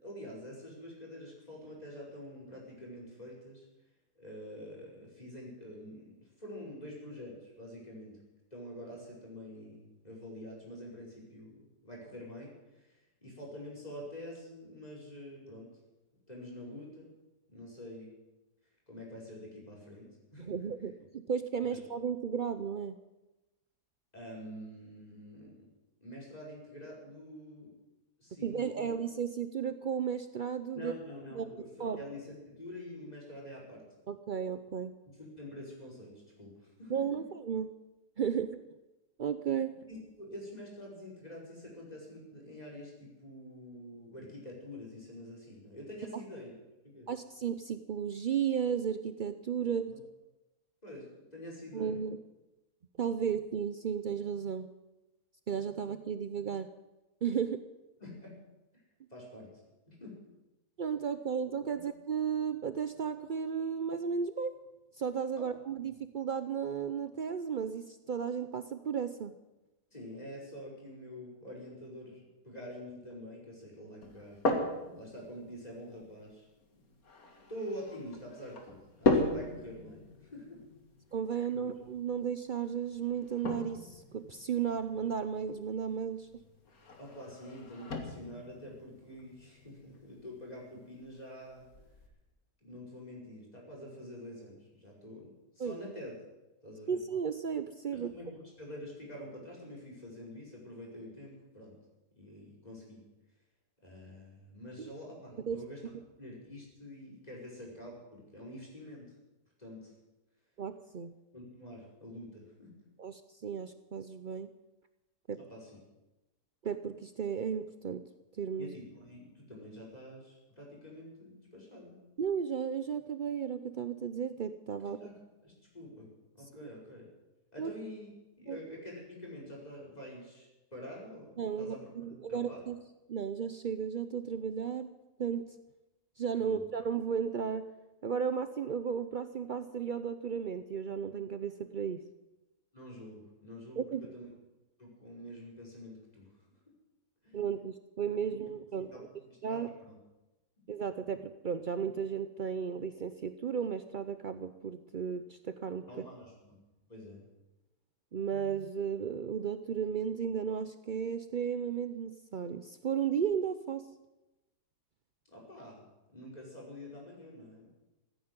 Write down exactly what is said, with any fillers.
Aliás, essas duas cadeiras que faltam até já estão praticamente feitas. Uh, fiz em, uh, foram dois projetos, basicamente, que estão agora a ser também avaliados, mas em princípio vai correr bem. E falta mesmo só a tese, mas uh, pronto, estamos na luta, não sei como é que vai ser daqui para a frente. Depois porque é mestrado integrado, não é? Um, mestrado integrado... Sim. É, é a licenciatura com o mestrado? Não, de... não, não, não. É a licenciatura e o mestrado é à parte. Ok, ok. Fui tempo para esses conceitos, desculpa. Não, não faz mal. Ok. E esses mestrados integrados, isso acontece muito em áreas tipo arquiteturas e cenas assim, não? Eu tenho essa ideia. Acho que sim, psicologias, arquitetura. Pois, tenho essa ideia. Talvez, sim, sim, tens razão. Se calhar já estava aqui a divagar. Faz parte. Pronto, ok. Então quer dizer que até está a correr mais ou menos bem. Só estás agora com uma dificuldade na, na tese, mas isso toda a gente passa por essa. Sim, é só aqui o meu orientador pegar em mim também, que eu sei que ele vai pegar. Lá está, como disse, é bom rapaz. Estou otimista, apesar de tudo. Acho que vai correr bem. Convém não, não deixares muito andar isso, pressionar, mandar mails, mandar mails. Ah pá, sim, estou-me a pressionar, até porque eu estou a pagar propina já, não te vou mentir, está quase a fazer dois anos, já estou só na T E D, estás a ver? Sim, sim, eu sei, eu percebo. Mas também muitas cadeiras que ficaram para trás, também fui fazendo isso, aproveitei o tempo, pronto, e, e consegui. Uh, mas, ó pá, estou a gastar dinheiro isto e quero ver se acaba, porque é um investimento, portanto... Claro que sim. Continuar a luta. Acho que sim, acho que fazes bem. Até, ah, sim. Até porque isto é, é importante termos. E assim, tu também já estás praticamente despachada. Não, eu já, eu já acabei, era o que eu estava a dizer, até estava. Ah, desculpa, ok, ok. Então e academicamente já tá, vais parar? Ou não, estás a agora estás, não, já chega, já estou a trabalhar, portanto já não, já não me vou entrar. Agora é o, máximo, o próximo passo seria o doutoramento e eu já não tenho cabeça para isso. Não julgo, não julgo porque eu também estou com o mesmo pensamento que tu. Pronto, isto foi mesmo. Pronto, isto já, exato, até porque pronto, já muita gente tem licenciatura, o mestrado acaba por te destacar um bocadinho. Não acho, pois é. Mas uh, o doutoramento ainda não acho que é extremamente necessário. Se for um dia, ainda o faço. Ah pá, nunca se sabe o dia da manhã, não é?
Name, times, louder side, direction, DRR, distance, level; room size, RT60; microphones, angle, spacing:
voice 1, 0.0-3.6 4.2-8.2 8.5-13.0 13.2-15.7 16.3-17.1 17.5-18.1 18.9-20.5 21.7-21.8 24.1-25.7 26.0-27.7 28.2-28.7 30.7-33.8 35.1-37.1 39.8-46.5 46.8-47.1 49.9-50.0 50.8-52.0 58.0-58.4 59.1-59.5 59.9-60.2 65.4-65.5 69.9-74.4 74.9-76.5 76.7-76.9 77.3-80.6 81.5-81.6 87.0-91.7 92.6-96.1 96.6-97.0 97.9-101.8 102.1-103.0 103.8-105.8 106.2-109.1 109.6-109.9 111.3-112.8 115.4-115.8 118.6-121.9 124.8-127.1 127.5-128.1 128.4-132.6 136.4-136.6 142.7-144.3 144.8-146.3 147.2-147.4 148.2-148.3 148.9-150.0 155.9-157.3 165.3-165.8 166.1-167.7, left 1 dB, 25° left, -3 dB, 5.3 m, -47 dB
voice 2, 20.4-23.0 28.4-30.9 31.4-31.5 31.8-32.0 34.1-34.9 36.9-37.7 38.2-38.6 39.2-39.7 46.1-46.2 47.1-49.9 51.7-52.2 53.0-54.7 55.5-56.7 57.2-57.6 60.8-64.5 65.0-69.3 81.1-86.3 95.6-95.7 96.9-98.1 104.8-104.9 105.5-105.6 105.9-106.0 110.6-111.1 113.0-114.5 115.3-115.4 116.6-118.0 118.4-118.7 122.2-125.0 127.6-127.7 128.5-128.6 131.4-132.8 133.1-134.9 135.2-135.5 136.2-137.7 138.0-142.0 143.8-144.0 147.3-149.1 149.4-149.7 150.7-156.1 158.1-163.9, right 7 dB, 80° right, 10 dB, 0.4 m, -34 dB
sound 1, 74.0-92.1, left 2 dB, 60° left, 2.4 m, -38 dB
15.5 x 9.7 x 9.6 m, 1.0 s
omnidirectional pair, 1.7 m